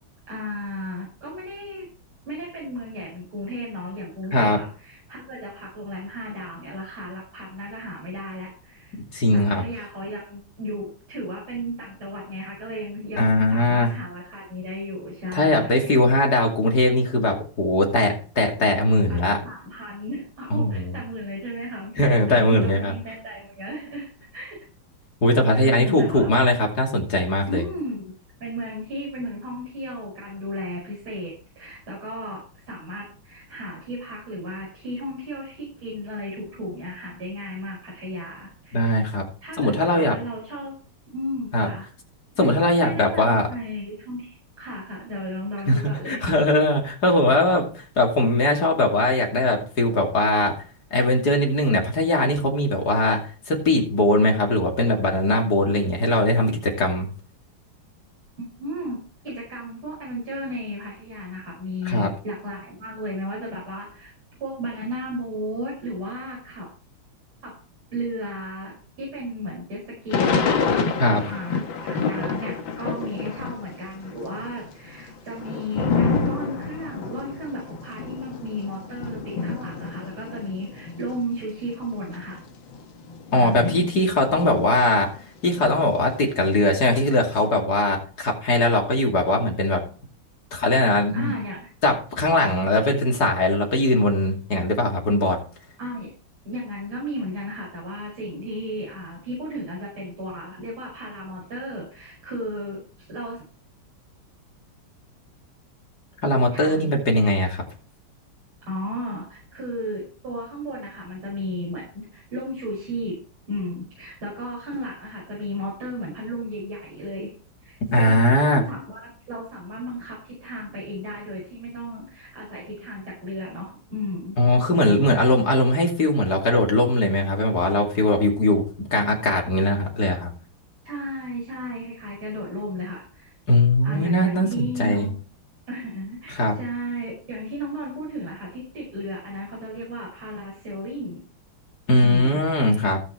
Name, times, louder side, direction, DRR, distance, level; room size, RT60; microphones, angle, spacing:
voice 1, 0.3-1.9 2.2-9.0 9.3-15.9 19.1-24.6 25.6-26.3 27.5-28.1 28.4-39.1 39.4-40.7 41.1-41.9 42.3-42.5 42.8-46.6 58.4-64.1 64.4-66.7 67.4-67.5 67.9-70.6 71.2-82.4 83.3-83.7 91.1-91.7 95.8-96.1 96.4-102.8 103.1-103.4 106.5-106.9 108.7-113.1 113.5-117.3 117.6-119.0 119.3-124.4 130.8-133.3 133.8-135.2 135.7-141.2 142.0-142.4, equal, 85° right, -5 dB, 6.6 m, -34 dB
voice 2, 9.1-9.6 13.2-13.9 15.3-19.4 20.5-21.0 22.0-22.9 25.2-27.6 38.7-39.3 39.6-40.2 41.5-41.7 42.4-43.5 45.7-50.5 50.9-53.2 53.5-57.1 61.8-62.1 71.0-71.2 83.3-85.1 85.4-89.8 90.5-91.3 91.8-95.4 106.2-107.6 117.9-118.6 124.4-128.6 128.9-130.3 133.5-135.1 136.3-136.5 141.9-143.0, left 1 dB, 50° left, 1 dB, 3.1 m, -20 dB
Thunder / Rain, 70.1-73.7 74.0-81.1 81.7-81.8 82.0-85.2 85.5-87.3, left 4 dB, 65° left, 2.1 m, -28 dB
17.5 x 6.0 x 4.5 m, 0.39 s
omnidirectional pair, 2.3 m